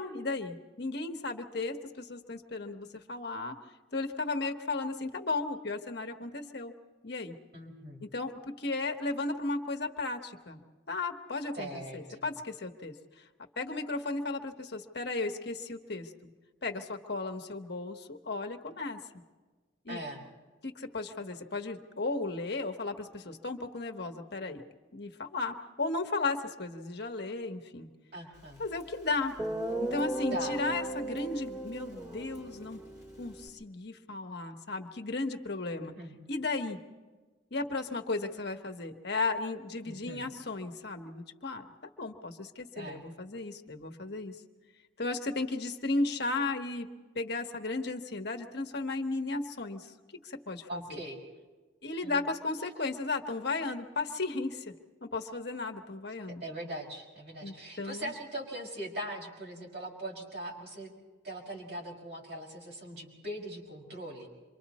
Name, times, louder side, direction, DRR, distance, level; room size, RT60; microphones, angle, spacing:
voice 1, 0.0-3.6 3.9-6.7 7.0-7.4 8.0-12.9 13.6-16.3 16.6-19.0 19.8-20.0 20.6-24.6 24.9-27.9 28.6-29.3 29.8-32.8 33.2-35.9 36.3-36.8 37.5-41.7 42.0-44.4 45.0-46.9 47.1-49.9 50.2-51.0 51.8-54.7 55.0-56.4 57.4-58.1, left 3 dB, 55° left, 4 dB, 1.2 m, -35 dB
voice 2, 7.5-8.0 11.5-12.2 19.9-20.2 28.1-28.6 30.3-30.6 35.7-36.1 39.8-40.2 42.8-43.1 50.7-51.2 52.0-52.2 56.4-60.9 61.2-64.3, right 1 dB, 55° right, -3 dB, 5.5 m, -41 dB
Guitar, 28.8-28.9 29.4-33.5, right 1 dB, 15° right, 3.7 m, -37 dB
28.0 x 24.0 x 4.2 m, 1.4 s
head